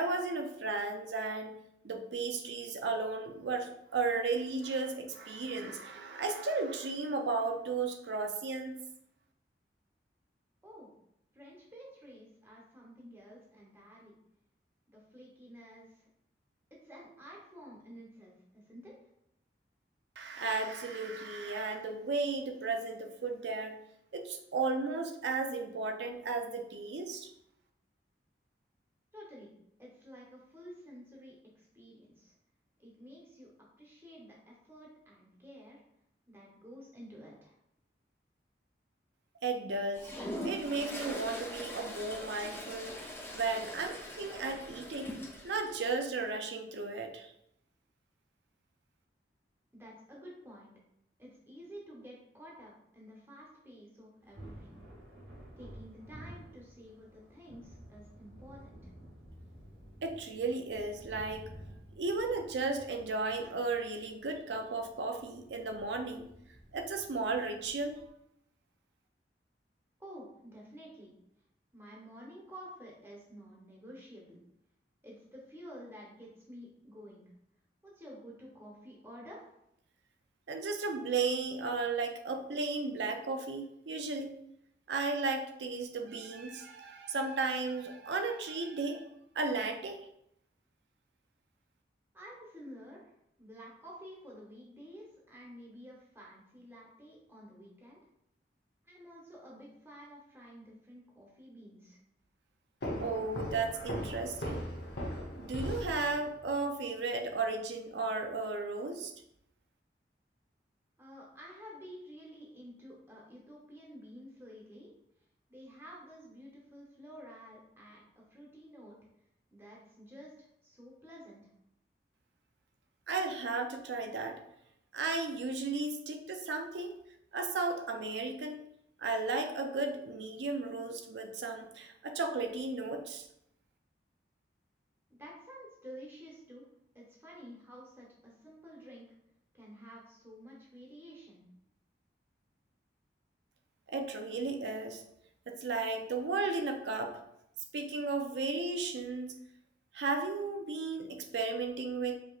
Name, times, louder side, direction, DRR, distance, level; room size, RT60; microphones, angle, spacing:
voice 1, 0.0-1.6 1.8-8.7 20.2-23.8 24.1-27.3 39.4-40.1 40.4-45.1 45.4-47.3 60.0-61.5 62.0-66.3 66.7-68.0 80.5-84.3 84.9-89.0 89.4-90.0 103.0-104.7 105.4-109.1 123.1-124.4 124.9-126.9 127.3-128.6 129.0-133.3 143.9-145.0 145.5-147.2 147.7-149.3 149.9-152.2, right 3 dB, 80° right, 5 dB, 0.5 m, -34 dB
voice 2, 11.3-14.1 14.9-16.1 16.7-18.9 29.1-29.5 29.8-32.3 32.8-33.5 33.8-35.8 36.3-37.6 49.7-50.7 51.2-54.8 55.6-58.9 70.0-71.1 71.7-74.4 75.0-77.2 77.8-79.5 92.1-98.0 98.8-102.0 111.0-114.9 115.5-119.0 119.5-121.5 135.2-136.7 136.9-139.1 139.5-141.4, equal, 15° right, -4 dB, 0.9 m, -51 dB
Toilet flush, 39.9-45.7, equal, 15° left, 0.5 m, -42 dB
Thunder, 54.2-68.1, right 1 dB, 60° right, 1.1 m, -53 dB
sound 1, 102.8-106.5, equal, 75° left, 0.9 m, -38 dB
5.0 x 3.0 x 2.4 m, 0.78 s
head